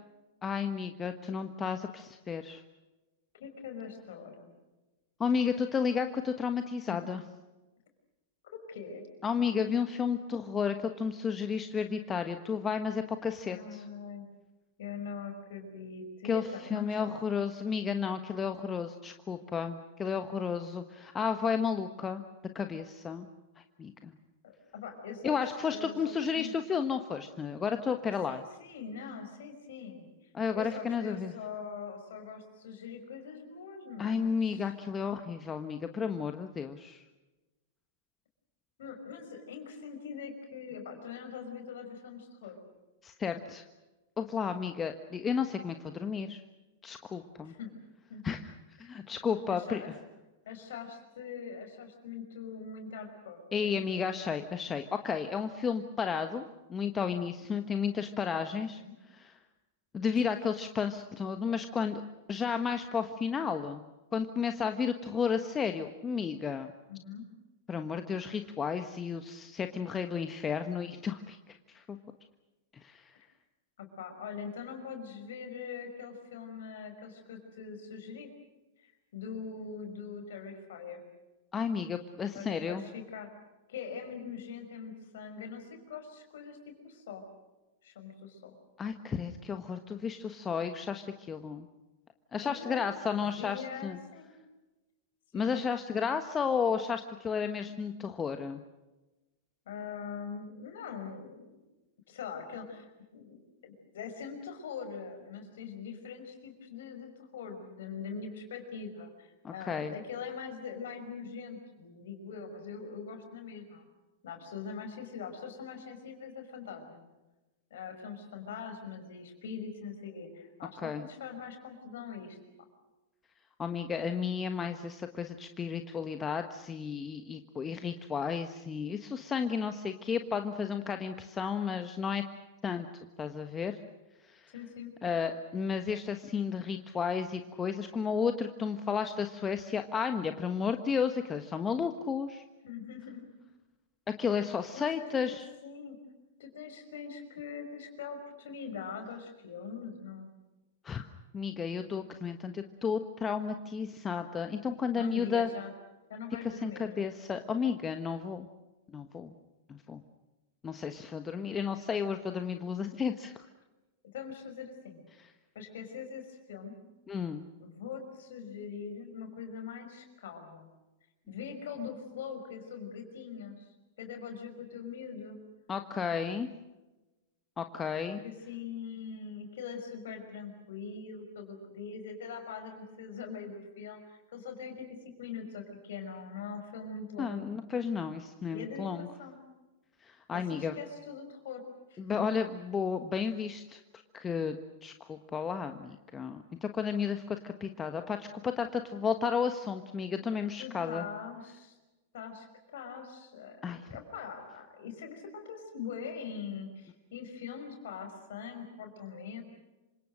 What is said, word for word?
Ai, amiga, tu não estás a perceber. Que é que é desta hora? Oh, amiga, estou-te a ligar porque eu estou traumatizada. Com o quê? Oh, amiga, vi um filme de terror, aquele que tu me sugeriste, o Hereditário. Tu vai, mas é para o cacete. Ai, eu não acredito. E Aquele então, não filme é gostaste? horroroso. Amiga, não, aquilo é horroroso, desculpa. Aquilo é horroroso. A avó é maluca da cabeça. Ai, amiga. Ah, pá, eu Eu sei, acho que foste tu que me sabes, sugeriste o filme, não foste? Agora estou, pera lá. sim, sim, não, sim, sim. Ai, Tu agora fiquei sabes na que eu dúvida. só, só gosto de sugerir coisas boas, Ai, amiga, mas, aquilo é horrível, amiga, por amor de Deus. ma- mas em que sentido é que, pá, também não estás habituado a ver filmes de terror? Certo. Ouve lá, amiga, eu não sei como é que vou dormir. Desculpa. Desculpa. pri- Acha- Achaste, achaste muito, muito hardcore, foi Ei, isso? amiga, achei, achei. Ok, é um filme parado, muito ao início, tem muitas paragens, Uhum. devido àquele suspense todo, mas quando já mais para o final, quando começa a vir o terror a sério, amiga, Uhum. por amor de Deus, rituais e o sétimo rei do inferno, e então, amiga, por favor. Opá, olha, então não podes ver eh, aquele filme, aqueles que eu te sugeri, do, do Terrifier. Ai, amiga, a Vais, vais sério. ficar. Que é, é muito nojento, é muito sangue, a não ser que gostes de coisas tipo o Sol, os filmes do Sol. Ai, credo, que horror. Tu viste o só e gostaste daquilo. Achaste Então, graça ou não achaste? via, sim, Mas sim. achaste graça ou achaste que aquilo era mesmo terror? Ah, não, sei lá, aquele, é sempre terror, mas tens diferentes tipos de, de terror, da, da minha perspectiva. Ah, Ok. aquele é mais, mais nojento, digo eu, mas eu, eu gosto na mesma. Há pessoas é mais sensíveis, há pessoas que são mais sensíveis a fantasmas, a filmes de fantasmas e espíritos e não sei o quê. Há pessoas que Ok. lhes faz mais confusão isto. Pá. Oh, amiga, a minha é mais essa coisa de espiritualidades e, e, e rituais e isso, o sangue e não sei o quê, pode-me fazer um bocado de impressão, mas não é tanto, estás a ver? Sim, sim. Ah, mas este assim de rituais e coisas, como o outro que tu me falaste da Suécia, ai, mulher, por amor de Deus, aquilo é só malucos. Aquilo é só Mas é seitas. assim, tu tens, tens que, tens que dar oportunidade aos filmes, não? Amiga, eu dou que, no entanto, eu estou traumatizada. Então, quando a Não me digas miúda já, já não vais fica sem dormir. cabeça, oh, amiga, não vou, não vou, não vou. Não sei se vou dormir, eu não sei, eu hoje vou dormir de luz acesa. Então vamos fazer assim. Para esqueceres esse filme, Hum, vou-te sugerir uma coisa mais calma. Vê aquele do Flow, que é sobre gatinhos, que até podes ver com o teu miúdo, ok, ok. que assim, aquilo é super tranquilo, pelo que diz, e até dá para adormeceres a meio do filme, que ele só tem oitenta e cinco minutos, ou o que é que é, não, não é um filme muito Ah, longo. não, pois não, isso não é E é de muito longo. animação. Ai, Assim amiga, esqueces todo o terror. be- olha, boa, bem visto, porque, desculpa lá, amiga. Então, quando a miúda ficou decapitada, pá, desculpa estar-te a voltar ao assunto, amiga, estou mesmo Tu chocada. estás, estás que estás. Ai, eh, Epá, isso é que isso acontece bué em, em filmes, pá, há sangue, cortam mesmo.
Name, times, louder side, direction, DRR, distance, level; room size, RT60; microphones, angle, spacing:
voice 1, 0.4-2.6 5.2-7.2 9.2-13.8 16.2-22.2 22.5-23.3 23.6-24.1 25.2-28.4 30.3-31.3 34.0-37.0 43.0-43.6 44.2-46.4 46.8-47.5 48.2-48.5 48.8-49.9 53.5-58.8 59.1-59.4 59.9-62.0 62.3-63.8 64.1-66.7 67.7-71.4 71.7-72.0 72.8-73.1 81.5-82.9 88.8-91.7 92.3-94.0 95.3-98.6 109.4-109.9 120.8-121.0 123.6-132.2 132.6-132.9 133.2-133.8 134.2-134.5 135.0-142.4 144.2-145.5 150.8-151.0 151.3-155.5 156.4-158.5 158.9-159.3 159.7-160.0 160.6-163.5 167.1-167.5 175.7-176.5 177.6-178.2 187.2-189.1 190.0-190.7 192.0-193.8 194.1-194.6 194.8-201.0 203.6-203.8, left 6 dB, 20° left, 7 dB, 1.4 m, -33 dB
voice 2, 3.3-4.5 6.9-7.0 8.5-9.0 13.5-14.3 14.8-17.1 24.4-25.4 25.7-26.5 28.3-34.7 35.0-35.3 38.8-42.6 47.5-47.7 48.1-48.3 48.8-48.9 49.5-49.9 50.5-53.8 58.8-59.0 66.9-67.3 73.8-78.3 78.8-81.1 82.3-83.3 83.7-87.2 87.8-88.6 92.4-92.8 93.1-94.3 95.3-95.5 99.7-101.5 102.1-102.9 103.1-113.8 114.2-117.0 117.7-122.4 134.5-134.9 142.6-143.4 144.7-146.0 146.4-150.3 154.9-155.7 156.1-157.0 164.0-165.0 165.5-166.8 167.6-170.7 171.3-175.4 178.2-184.9 185.2-187.4 188.5-189.4 190.3-191.6 191.9-192.3 200.6-201.8 202.1-202.5 202.7-209.4, left 6 dB, 65° left, 5 dB, 5.5 m, -42 dB
27.5 x 26.0 x 6.5 m, 1.1 s
figure-of-eight pair, 100°, 0 cm